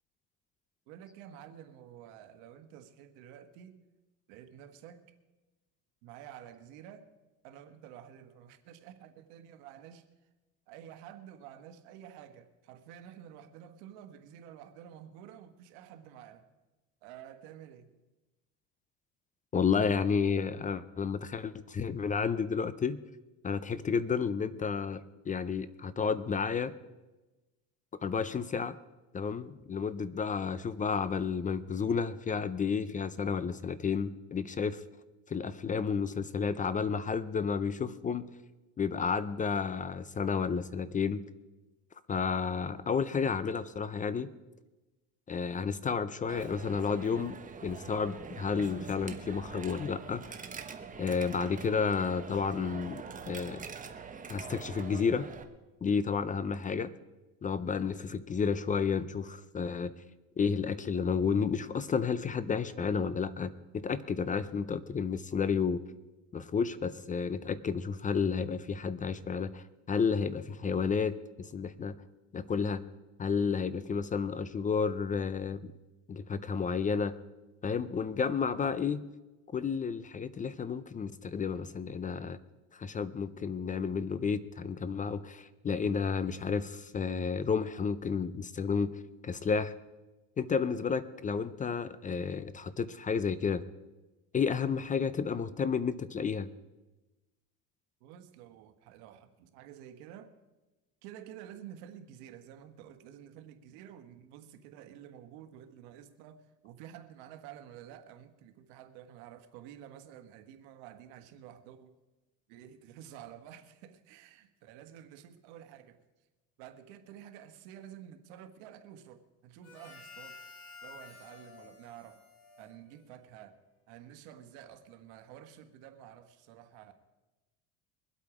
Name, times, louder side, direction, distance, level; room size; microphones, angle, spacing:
voice 1, 0.9-3.8 4.3-5.1 6.0-7.1 7.4-10.0 10.7-16.5 17.0-17.9 98.0-100.3 101.0-111.9 112.5-116.0 116.6-120.4 120.8-122.2 122.6-123.6 123.9-126.9, right 10 dB, 80° right, 1.4 m, -50 dB
voice 2, 19.5-23.0 23.4-26.7 28.0-28.8 29.1-34.8 35.3-38.3 38.8-41.2 42.1-44.3 45.3-50.4 51.0-53.7 54.3-55.3 55.8-56.9 57.4-59.9 60.4-65.8 66.3-72.0 72.3-72.8 73.2-75.7 76.1-77.2 77.6-79.0 79.5-82.4 82.7-89.7 90.4-93.6 94.3-96.5, left 6 dB, 20° left, 0.5 m, -31 dB
Coin (dropping), 46.3-55.4, right 5 dB, 20° right, 1.1 m, -44 dB
Harmonica, 119.6-123.4, left 4 dB, 45° left, 3.0 m, -52 dB
22.5 x 8.3 x 4.9 m
cardioid pair, 120°, 36 cm